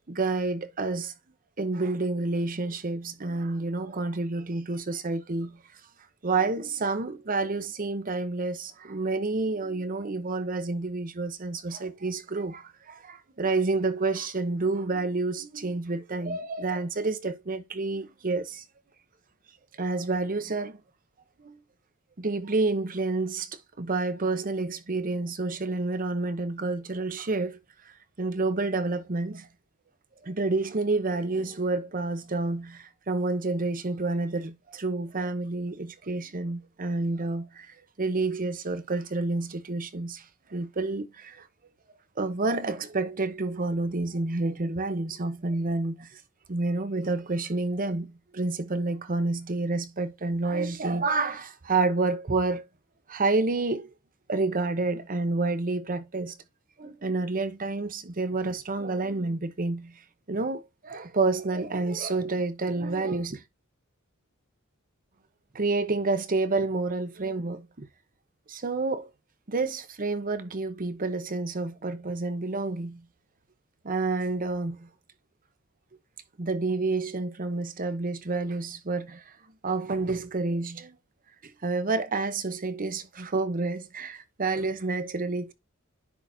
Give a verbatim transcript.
guide us in building relationships and you know contributing to society. While some values seem timeless, many uh, you know evolve as individuals and societies grow, raising the question, do values change with time? The answer is definitely yes, as values are deeply influenced by personal experience, social environment, and cultural shift and global developments. Traditionally, values were passed down from one generation to another through family, education, and uh, religious or cultural institutions. People uh, were expected to follow these inherited values, often when you know without questioning them. Principles like honesty, respect, and loyalty, hard work were highly regarded and widely practiced. In earlier times, there were a strong alignment between you know personal and societal values, creating a stable moral framework. So this framework give people a sense of purpose and belonging, and uh, the deviation from established values were often discouraged. However, as societies progress, values naturally change.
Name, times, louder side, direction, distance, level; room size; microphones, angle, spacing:
voice 1, 0.1-1.1 1.6-5.6 6.2-18.6 19.8-20.8 21.4-21.6 22.2-27.6 27.8-29.5 30.2-41.5 42.2-46.2 46.5-52.7 53.1-53.9 54.3-56.4 56.8-60.0 60.3-63.4 65.5-67.9 68.5-69.1 69.5-73.0 73.8-74.9 76.4-79.3 79.6-81.0 81.4-85.5, right 3 dB, 40° right, 0.8 m, -29 dB
10.5 x 4.0 x 2.6 m
head